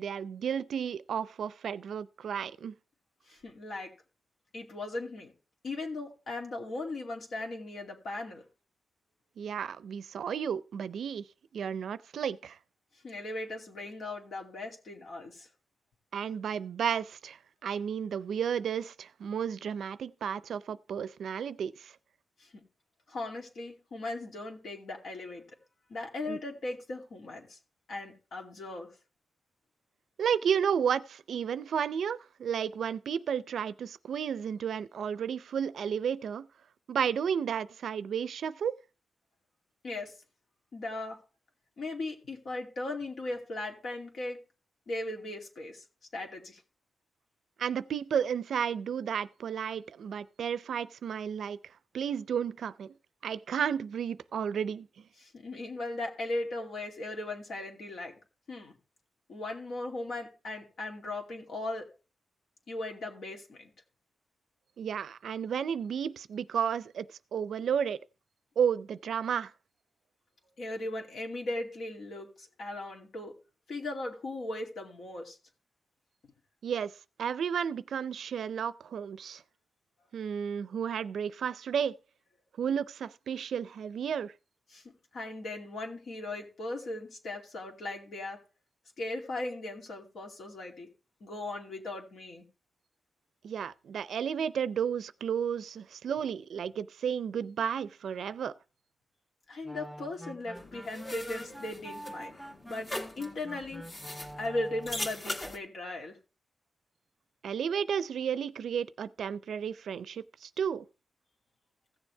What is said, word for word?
They are guilty of a federal crime. Like, it wasn't me, even though I am the only one standing near the panel. Yeah, we saw you, buddy. You're not slick. Elevators bring out the best in us. And by best, I mean the weirdest, most dramatic parts of our personalities. Honestly, humans don't take the elevator. The elevator takes the humans and absorbs. Like, you know what's even funnier? Like when people try to squeeze into an already full elevator by doing that sideways shuffle. Yes, the maybe if I turn into a flat pancake, there will be a space strategy. And the people inside do that polite but terrified smile like, please don't come in. I can't breathe already. Meanwhile, the elevator waits everyone silently like, hmm, one more human and I'm dropping all you at the basement. Yeah, and when it beeps because it's overloaded. Oh, the drama. Everyone immediately looks around to figure out who weighs the most. Yes, everyone becomes Sherlock Holmes. Hmm, who had breakfast today? Who looks suspicious heavier? And then one heroic person steps out like they are scarifying themselves for society. Go on without me. Yeah, the elevator doors close slowly, like it's saying goodbye forever. And the person left behind pretends they didn't mind. But internally, I will remember this betrayal. Elevators really create a temporary friendships too.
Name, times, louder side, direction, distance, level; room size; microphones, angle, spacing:
voice 1, 0.0-2.7 9.4-11.3 11.5-12.6 16.1-21.9 26.3-26.4 30.2-36.5 36.9-38.8 47.6-51.6 51.9-52.9 53.2-54.9 64.8-68.0 68.6-69.5 76.6-76.9 77.2-79.4 80.1-81.9 82.6-84.3 93.4-98.5 107.4-110.9, right 8 dB, 85° right, 0.4 m, -32 dB
voice 2, 3.3-3.9 4.5-5.3 5.6-8.4 13.0-15.5 22.4-22.6 23.1-25.4 25.9-27.6 27.9-28.9 39.8-40.2 40.7-41.2 41.8-44.4 44.9-45.8 46.1-46.6 55.2-58.1 58.5-58.8 59.3-61.9 62.7-63.7 70.6-73.3 73.7-75.4 84.7-88.4 89.0-90.9 91.2-92.4 99.5-102.4 102.7-102.9 103.2-103.8 104.4-106.2, left 2 dB, 75° left, 2.5 m, -38 dB
sound 1, 99.6-105.2, equal, 5° right, 0.6 m, -46 dB
sound 2, 100.5-105.6, left 1 dB, 40° left, 1.9 m, -41 dB
15.5 x 7.1 x 3.4 m
cardioid pair, 75°, 0 cm